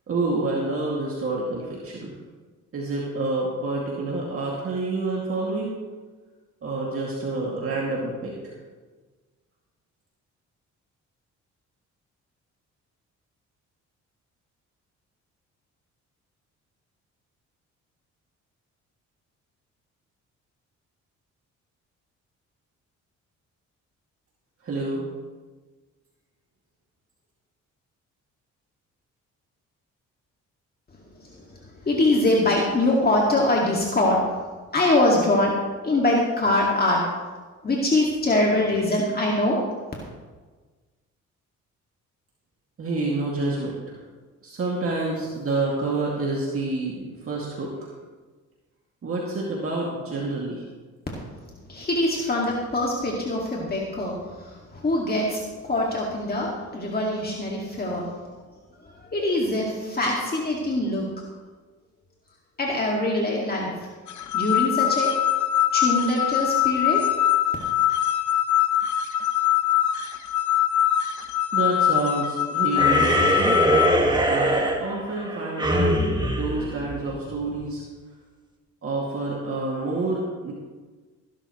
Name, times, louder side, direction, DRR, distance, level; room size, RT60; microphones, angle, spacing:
voice 1, 0.1-2.1 2.7-5.8 6.6-8.6 24.6-25.0 42.8-43.9 44.4-47.9 49.0-50.6 71.5-73.6 74.3-75.9 76.3-77.8 78.8-80.5, right 2 dB, 45° right, -3 dB, 2.3 m, -28 dB
voice 2, 31.8-34.2 34.7-35.5 35.8-37.0 37.6-39.6 51.7-58.1 58.9-61.1 62.6-63.7 64.3-65.1 65.7-67.0, left 1 dB, 30° left, -2 dB, 2.1 m, -23 dB
sound 1, 64.1-73.9, left 11 dB, 70° left, 1.0 m, -23 dB
sound 2, 72.7-77.5, right 1 dB, 15° right, 1.7 m, -23 dB
17.0 x 11.5 x 3.1 m, 1.4 s
cardioid pair, 90°, 30 cm